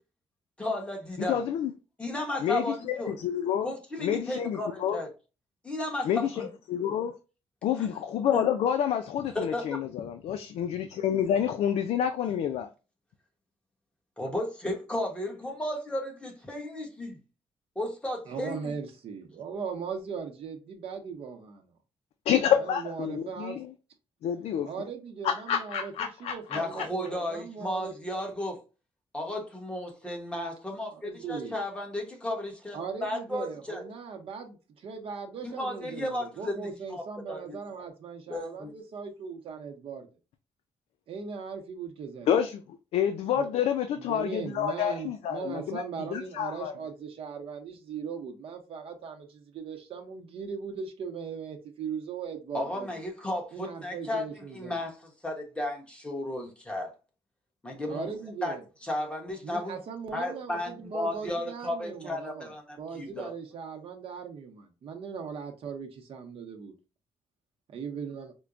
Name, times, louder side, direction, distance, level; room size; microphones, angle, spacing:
voice 1, 0.6-1.4 2.0-3.1 3.6-5.1 5.6-6.5 7.8-7.9 8.3-8.4 9.3-9.8 14.2-17.2 17.7-18.7 26.5-28.6 29.1-33.8 35.4-37.0 37.3-37.4 38.3-38.7 52.5-54.3 54.5-56.9 57.6-58.1 58.4-58.6 58.8-59.7 60.1-63.3, left 1 dB, 10° left, 1.1 m, -34 dB
voice 2, 1.2-1.7 2.4-3.7 4.0-5.0 6.0-7.1 7.6-12.7 22.3-23.7 24.2-24.9 25.2-26.6 42.3-42.6 42.9-45.8 46.1-46.7, left 9 dB, 90° left, 0.4 m, -28 dB
voice 3, 18.3-21.7 22.6-23.6 24.6-27.9 30.9-31.6 32.7-40.1 41.1-42.3 43.4-43.5 44.0-52.9 53.5-54.7 57.9-58.6 59.4-62.5 62.8-66.7 67.7-68.3, right 6 dB, 65° right, 0.7 m, -39 dB
4.5 x 2.1 x 2.5 m
cardioid pair, 135°, 10 cm